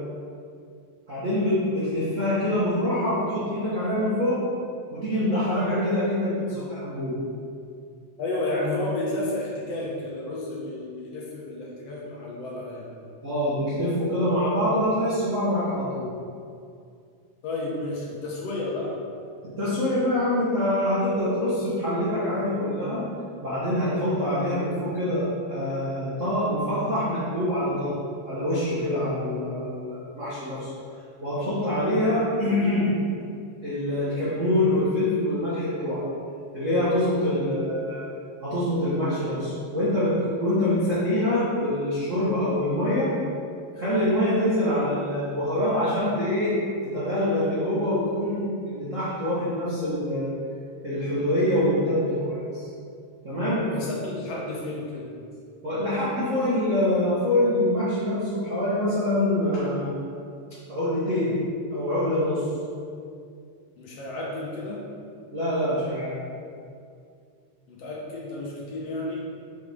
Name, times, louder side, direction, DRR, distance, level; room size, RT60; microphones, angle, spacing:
voice 1, 1.1-4.4 4.9-7.1 13.2-16.1 19.6-23.0 23.4-27.9 28.3-30.7 31.2-32.9 33.6-36.0 36.5-38.0 38.4-43.1 43.7-46.5 46.8-50.3 50.8-52.4 53.2-53.7 55.6-59.9 60.7-61.3 61.7-62.4 65.3-66.1, left 1 dB, 50° right, -10 dB, 0.9 m, -25 dB
voice 2, 8.2-12.9 17.4-19.0 53.6-55.1 63.8-64.8 67.7-69.2, left 2 dB, 65° left, -4 dB, 2.0 m, -31 dB
6.6 x 5.3 x 3.6 m, 2.3 s
omnidirectional pair, 3.4 m